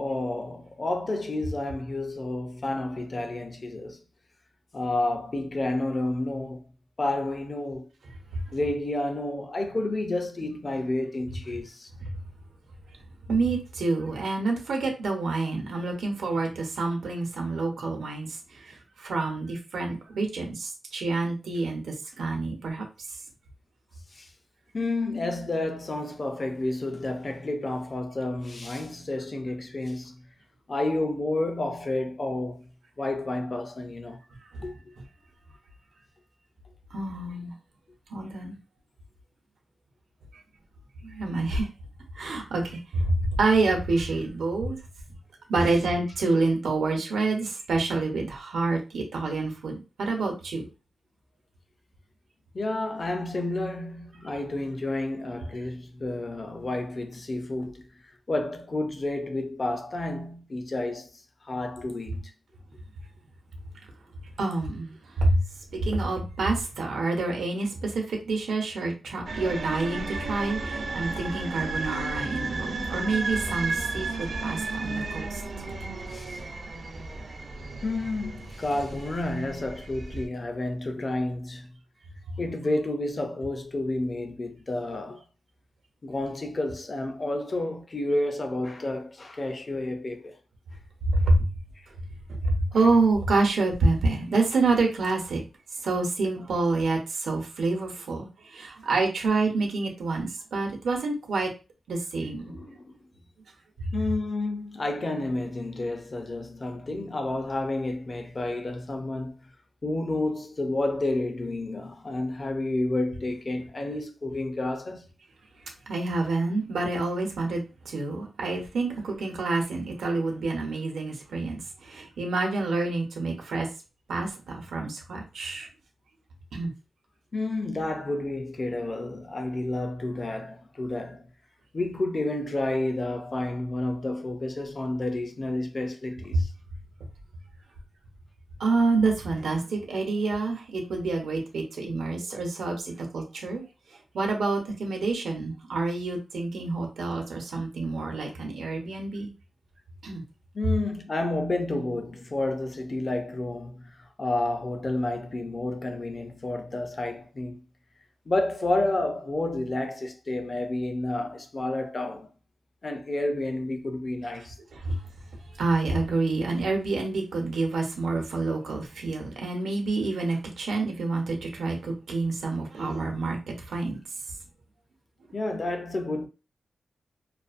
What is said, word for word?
Oh, of the cheese, I'm huge uh, fan of Italian cheeses. Uh, Pecorino Romano, Parmigiano, Reggiano. I could be just eat my weight in cheese. Me too. And not forget the wine. I'm looking forward to sampling some local wines from different regions, Chianti and Tuscany, perhaps. Hmm, yes, that sounds perfect. We should definitely plan for some wine tasting experience. Are you more afraid of white wine person, you know? Um, hold on. Where am I? Okay. I appreciate both, but I tend to lean towards reds, especially with hearty Italian food. What about you? Yeah, I am similar. I do enjoying a crisp uh, white with seafood. What good red with pasta and pizza is hard to eat. Um, Speaking of pasta, are there any specific dishes you're, tra- you're dying to try? I'm thinking carbonara in Rome, or maybe some seafood pasta on the coast. Hmm. Carbonara, yes, absolutely. I went to try it way to be supposed to be made with the Gonzicles. I'm also curious about the cashew e pepe. Oh, cashew e pepe. That's another classic. So simple yet so flavorful. I tried making it once, but it wasn't quite the same. Hmm, I can imagine there's just something about having it made by the someone who knows the, what they're doing. Uh, And have you ever taken any cooking classes? I haven't, but I always wanted to. I think a cooking class in Italy would be an amazing experience. Imagine learning to make fresh pasta from scratch. Hmm, that would be incredible. I'd love to that. Do that. We could even try the find one of the focuses on the regional specialties. Uh, that's fantastic idea. It would be a great way to immerse ourselves in the culture. What about accommodation? Are you thinking hotels or something more like an Airbnb? Hmm, I'm open to both. For the city like Rome, a hotel might be more convenient for the sightseeing, but for a more relaxed stay, maybe in a smaller town, an Airbnb could be nice. I agree. An Airbnb could give us more of a local feel and maybe even a kitchen if we wanted to try cooking some of our market finds. Yeah, that's a good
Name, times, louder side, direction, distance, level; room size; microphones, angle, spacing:
voice 1, 0.0-4.0 4.7-6.6 7.0-7.9 8.5-11.9 24.1-24.3 24.7-30.2 30.7-32.7 33.0-34.2 34.6-34.7 52.5-62.2 76.1-76.4 77.8-81.7 82.4-85.2 86.0-90.4 91.8-91.9 102.4-103.0 103.9-109.5 109.8-115.1 127.3-131.3 131.7-136.5 150.5-157.6 158.3-162.3 162.8-164.6 175.3-176.3, left 2 dB, 30° left, 0.4 m, -30 dB
voice 2, 13.3-22.9 34.5-34.6 36.9-37.6 38.1-38.6 41.0-41.7 42.1-44.8 45.5-50.6 64.4-75.4 91.1-91.5 92.3-95.4 95.8-101.5 101.9-102.5 103.8-104.0 115.9-123.7 124.1-125.7 126.5-126.7 136.3-136.4 138.6-143.6 143.9-149.3 150.0-150.2 150.6-150.8 164.7-165.0 165.6-174.0, right 3 dB, 90° right, 0.8 m, -27 dB
sound 1, 69.3-80.3, right 3 dB, 50° right, 0.4 m, -33 dB
2.4 x 2.4 x 2.4 m
wide cardioid pair, 180°, 0 cm